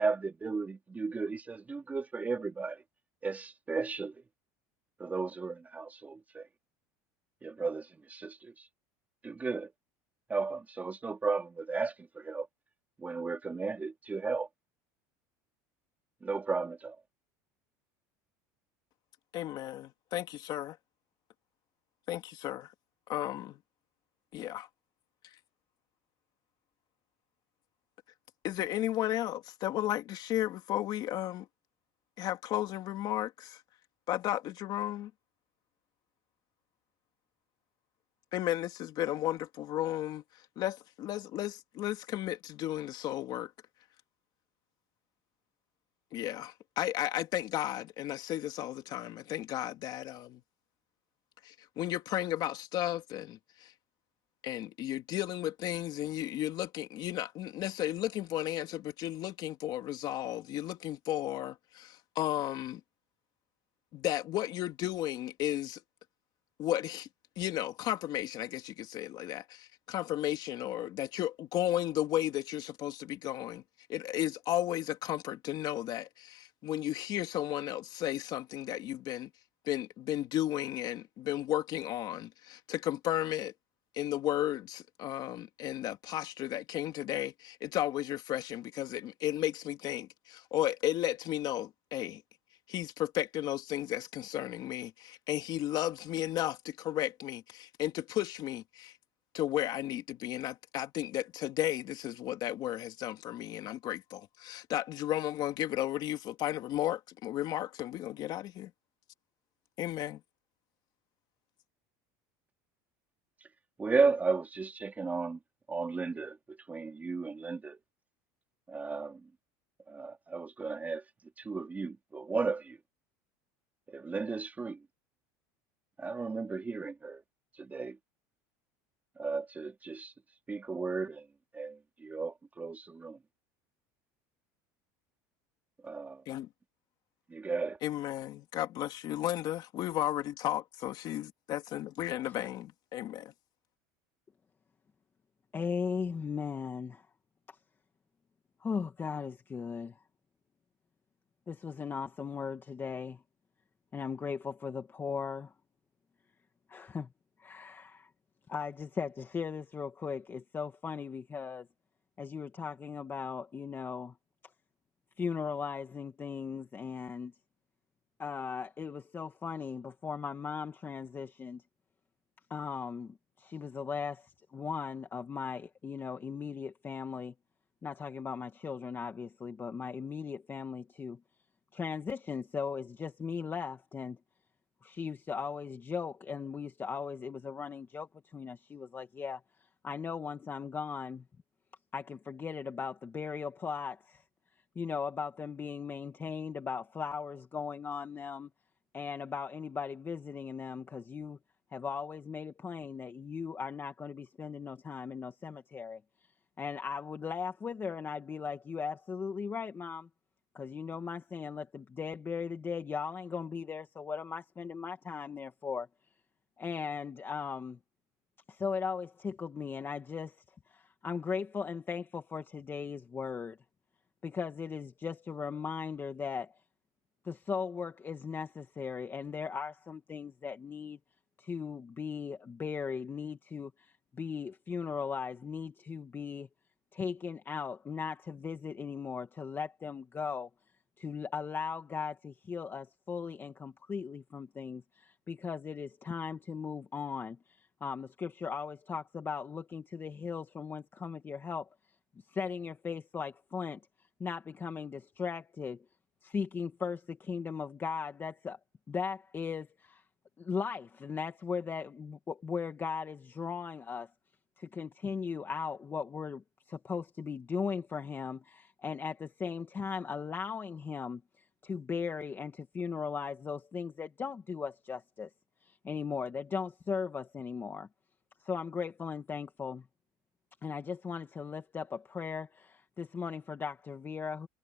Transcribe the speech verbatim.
have the ability to do good. He says, do good for everybody, especially for those who are in the household of faith, your brothers and your sisters. Do good. Help them. So it's no problem with asking for help when we're commanded to help. No problem at all. Amen. Thank you, sir. Thank you, sir. Um, yeah. Is there anyone else that would like to share before we um have closing remarks by Doctor Jerome? Amen. This has been a wonderful room. Let's let's let's let's commit to doing the soul work. Yeah, I, I I thank God, and I say this all the time. I thank God that um when you're praying about stuff and and you're dealing with things and you you're looking, you're not necessarily looking for an answer, but you're looking for a resolve. You're looking for um that what you're doing is what he, you know, confirmation. I guess you could say it like that. Confirmation, or that you're going the way that you're supposed to be going. It is always a comfort to know that when you hear someone else say something that you've been been been doing and been working on, to confirm it in the words um and the posture that came today. It's always refreshing, because it it makes me think, or it lets me know, hey, he's perfecting those things that's concerning me, and he loves me enough to correct me and to push me to where I need to be. And I, I think that today, this is what that word has done for me, and I'm grateful. Doctor Jerome, I'm going to give it over to you for final remarks, remarks, and we're going to get out of here. Amen. Well, I was just checking on, on Linda, between you and Linda. Um, uh, I was going to have the two of you, but one of you, if Linda's free. I don't remember hearing her today. Uh, to just speak a word, and, and you all can close the room. Uh, Am- you got it. Amen. God bless you, Linda. We've already talked, so she's that's in we're in the vein. Amen. Amen. Oh, God is good. This was an awesome word today, and I'm grateful for the pour. I just have to share this real quick. It's so funny because as you were talking about, you know, funeralizing things, and uh, it was so funny. Before my mom transitioned, um, she was the last one of my, you know, immediate family. Not talking about my children, obviously, but my immediate family to transition. So it's just me left. And she used to always joke, and we used to always, it was a running joke between us. She was like, yeah, I know once I'm gone, I can forget it about the burial plots, you know, about them being maintained, about flowers going on them, and about anybody visiting them, because you have always made it plain that you are not going to be spending no time in no cemetery. And I would laugh with her, and I'd be like, you absolutely right, Mom, because you know my saying, let the dead bury the dead. Y'all ain't going to be there, so what am I spending my time there for? And um, so it always tickled me, and I just, I'm grateful and thankful for today's word, because it is just a reminder that the soul work is necessary, and there are some things that need to be buried, need to be funeralized, need to be taken out, not to visit anymore, to let them go, to allow God to heal us fully and completely from things, because it is time to move on. Um, the scripture always talks about looking to the hills from whence cometh your help, setting your face like flint, not becoming distracted, seeking first the kingdom of God. That's uh, that is life, and that's where that where God is drawing us to continue out what we're supposed to be doing for him, and at the same time allowing him to bury and to funeralize those things that don't do us justice anymore, that don't serve us anymore. So I'm grateful and thankful. And I just wanted to lift up a prayer this morning for Doctor Vera,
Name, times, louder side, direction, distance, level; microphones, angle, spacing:
voice 1, 0.0-2.8 3.2-4.2 5.0-6.5 7.4-8.7 9.2-9.7 10.3-12.5 13.0-14.5 16.2-17.0 113.8-115.4 115.7-117.8 118.7-119.3 119.9-121.0 121.4-122.8 123.9-124.8 126.0-127.2 127.6-128.0 129.2-130.1 130.5-131.3 131.5-133.2 135.8-136.2 137.3-137.8, right 4 dB, 15° right, 4.5 m, -34 dB
voice 2, 19.3-20.8 22.1-22.7 23.1-23.6 24.3-24.7 28.4-31.5 32.2-33.6 34.1-35.1 38.3-40.2 40.6-43.5 46.1-50.4 51.4-53.7 54.4-62.8 63.9-65.8 66.6-67.1 67.4-73.6 73.9-79.3 79.6-83.5 83.9-92.2 92.7-98.9 99.3-108.7 109.8-110.2 136.3-136.5 137.8-143.3, left 13 dB, 50° left, 2.7 m, -34 dB
voice 3, 145.5-147.0 148.6-150.0 151.5-153.2 153.9-155.5 156.7-157.1 157.4-158.1 158.5-161.7 162.2-164.1 165.2-167.3 168.2-171.6 172.5-177.3 177.8-181.2 181.7-184.2 184.8-189.4 189.8-191.2 191.9-194.2 194.8-198.5 198.9-201.4 201.7-206.0 206.6-210.1 210.5-215.9 216.6-217.8 218.5-220.4 220.7-223.6 224.2-226.5 227.2-231.0 231.4-233.7 234.1-236.5 236.9-240.5 241.0-247.4 247.8-251.7 252.3-253.8 254.2-255.8 256.2-258.6 258.9-260.0 260.4-264.1 264.6-271.2 271.6-275.3 275.6-277.9 278.4-279.8 280.6-284.5, left 6 dB, 20° left, 2.2 m, -38 dB
supercardioid pair, 135°, 10 cm